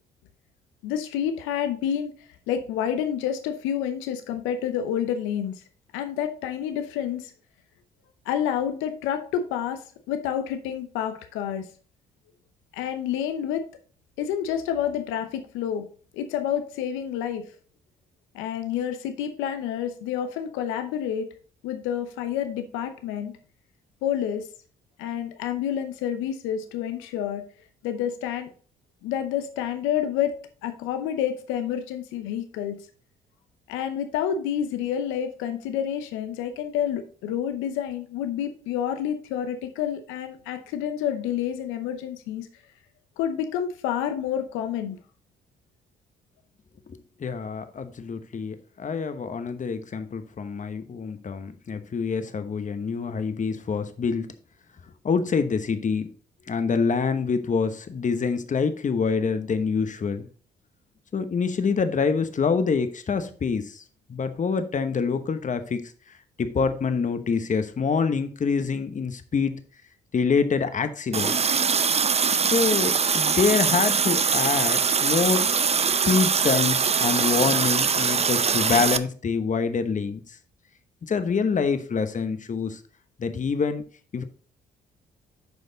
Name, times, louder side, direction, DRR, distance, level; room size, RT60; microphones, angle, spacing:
voice 1, 0.8-2.1 2.5-5.6 5.9-7.3 8.3-11.7 12.7-13.6 14.2-15.9 16.1-17.4 18.3-21.3 21.6-23.3 24.0-24.5 25.0-27.4 27.8-28.5 29.0-30.3 30.6-32.8 33.7-42.5 43.2-45.0, left 9 dB, 80° left, 8 dB, 0.8 m, -29 dB
voice 2, 46.9-54.3 55.0-56.1 56.5-60.3 61.1-63.8 64.1-65.9 66.4-69.5 70.1-71.4 72.5-75.5 75.8-80.2 81.1-82.8 83.2-83.8 84.1-84.2, left 5 dB, 40° left, 10 dB, 1.0 m, -26 dB
Water tap faucet, 71.1-79.0, right 6 dB, 30° right, 0.6 m, -22 dB
8.2 x 5.2 x 3.9 m, 0.42 s
hypercardioid pair, 55°, 20 cm